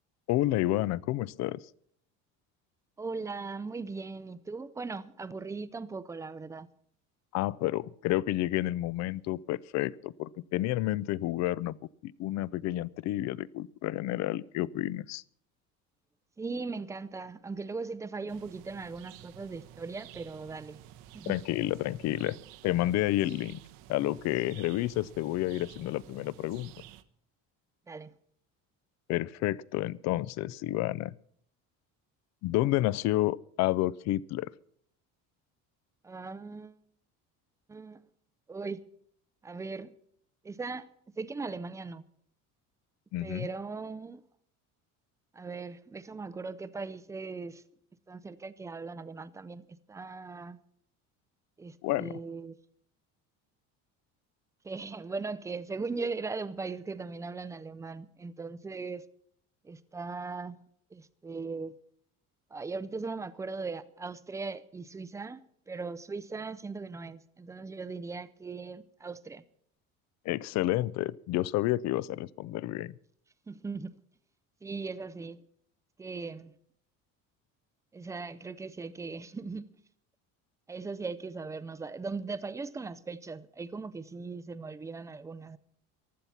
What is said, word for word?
Hola Ivana, ¿cómo estás? Hola, muy bien. ¿Y tú? Bueno, aburridita un poco, la verdad. Ah, pero creo que llegué en el momento perfecto, porque tenía en mente jugar una, poqui- una pequeña trivia de cultura general. ¿Qué opinas? Sí, me encanta. Aunque luego sí te falla un poquito en algunas cosas de historia, pero dale. Tranquila, tranquila. Te mandé ahí el link. A lo que revisas te voy a ir haciendo la primera pregunta. Dale. Perfecto, entonces, Ivana. ¿Dónde nació Adolf Hitler? Ah, ah, uy, a ver, esa, sé que en Alemania no, Ujú. pero, a ver, déjame acuerdo qué países están cerca que hablan alemán también. Está, Bueno, este, que, bueno, que según yo era de un país que también hablan alemán. Entonces, está, este, ay, ahorita solo me acuerdo de Austria y Suiza, pero Suiza siento que no es. Entonces yo diría que Austria. excelente. Yo sabía que ibas a responder bien. Sí, es así. Es que esa creo que sí hay que, a esa sí hay que sabernos. Donde falló es con las fechas. Ahí como que sí se me olvidan algunas.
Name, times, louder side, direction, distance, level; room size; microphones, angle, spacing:
voice 1, 0.3-1.6 7.3-11.7 12.0-15.2 21.3-22.4 22.6-23.6 23.9-26.7 29.1-31.1 32.4-34.5 43.1-43.5 51.8-52.2 70.3-72.9, left 15 dB, 55° left, 0.5 m, -30 dB
voice 2, 3.0-6.7 16.4-20.8 21.1-21.4 27.9-28.1 36.0-36.8 37.7-38.1 38.5-38.8 39.4-39.9 40.4-40.9 41.2-42.0 43.2-44.2 45.3-47.6 48.1-49.6 49.9-50.6 51.6-52.6 54.6-59.0 59.6-60.6 60.9-61.7 62.5-69.4 73.5-73.9 74.6-75.4 76.0-76.5 77.9-79.7 80.7-85.6, right 4 dB, 10° right, 0.5 m, -39 dB
sound 1, 18.3-27.0, right 12 dB, 85° right, 1.1 m, -52 dB
15.0 x 12.5 x 5.8 m
cardioid pair, 165°, 33 cm